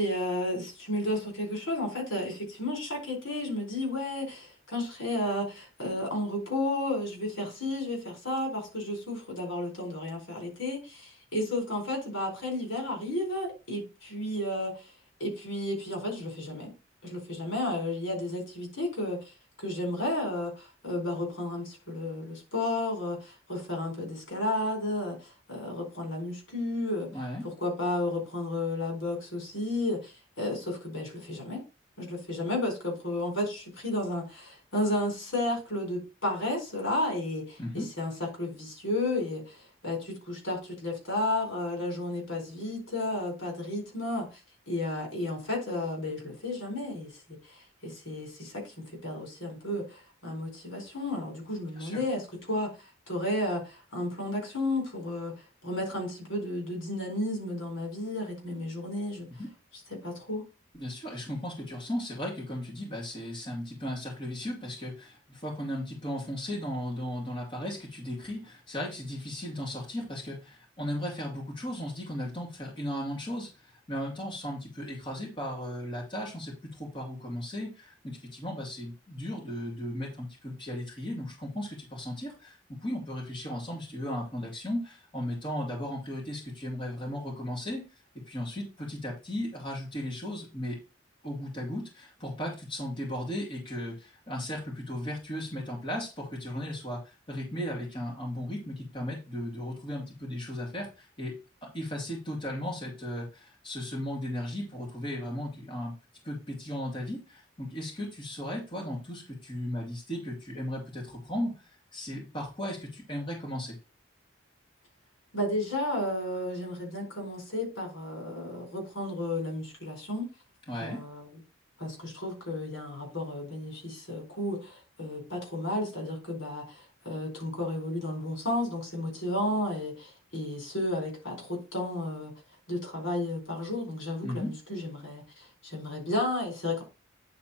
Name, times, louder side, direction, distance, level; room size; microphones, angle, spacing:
voice 1, 0.0-14.9 15.2-16.7 17.0-19.2 19.6-27.1 27.4-31.6 32.0-44.4 44.7-47.4 47.8-48.7 49.0-52.7 53.1-55.3 55.6-59.3 59.9-60.4 115.3-120.3 120.8-121.3 121.8-132.3 132.7-136.8, left 1 dB, 85° left, 4.5 m, -32 dB
voice 2, 27.1-27.4 37.6-37.9 51.7-52.0 59.4-59.5 60.7-87.8 88.3-90.8 91.2-105.9 106.2-111.5 111.9-113.8 120.7-121.0 134.2-134.5, left 1 dB, 25° left, 2.9 m, -36 dB
9.6 x 4.2 x 4.4 m
head